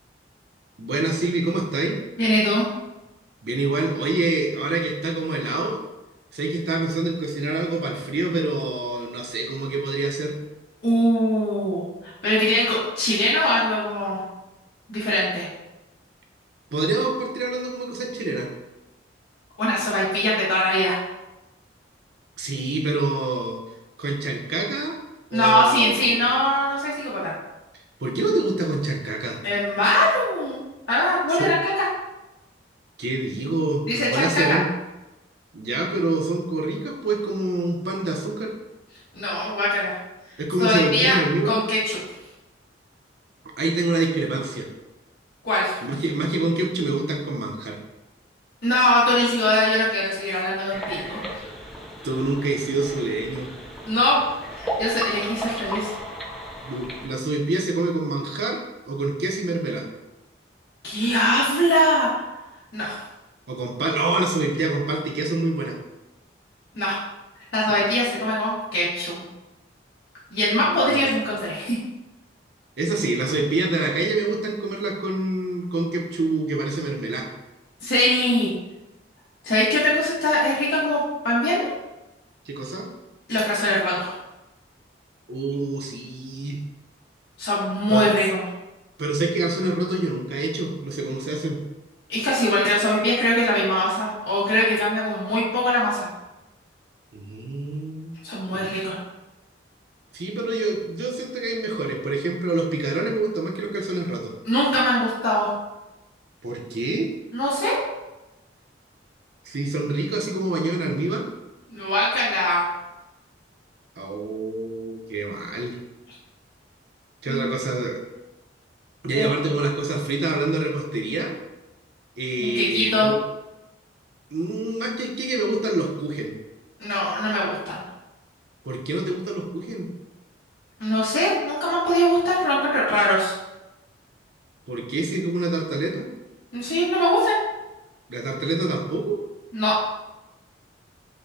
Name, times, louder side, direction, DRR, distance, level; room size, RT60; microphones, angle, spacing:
voice 1, 0.8-2.0 3.4-5.8 6.3-10.4 16.7-18.5 22.4-23.6 24.0-26.2 28.0-29.4 31.4-31.5 33.0-34.7 35.5-38.5 40.4-41.6 43.6-44.7 45.8-47.8 52.0-53.5 56.6-58.6 58.8-59.8 63.5-65.7 70.6-71.0 72.8-77.2 82.5-82.9 85.3-86.6 87.9-88.1 89.0-91.6 97.1-98.1 98.5-98.8 100.1-104.3 106.4-107.1 109.4-111.3 114.0-115.8 117.2-118.0 119.0-121.3 122.2-123.1 124.3-126.3 128.6-129.9 134.7-136.1 138.1-139.2, right 2 dB, 60° right, 1 dB, 0.6 m, -26 dB
voice 2, 2.2-2.7 10.8-14.2 14.9-15.5 19.6-21.0 25.3-27.3 29.4-31.8 33.9-34.6 39.1-40.0 40.6-41.1 41.4-42.0 45.4-45.8 48.6-51.4 53.9-54.2 54.5-55.9 60.8-62.2 62.7-63.0 66.7-67.0 67.5-69.2 70.3-71.8 77.8-78.5 79.4-81.7 83.3-84.1 87.4-88.4 92.1-96.1 98.2-99.0 104.4-105.5 107.3-107.8 111.7-112.7 117.3-117.5 119.1-119.3 122.4-123.1 126.8-127.8 130.8-133.3 136.5-137.4 139.5-139.7, left 1 dB, 65° left, -9 dB, 1.0 m, -22 dB
sound 1, 50.7-57.1, equal, ahead, 0.3 m, -34 dB
4.9 x 2.1 x 2.6 m, 0.99 s
head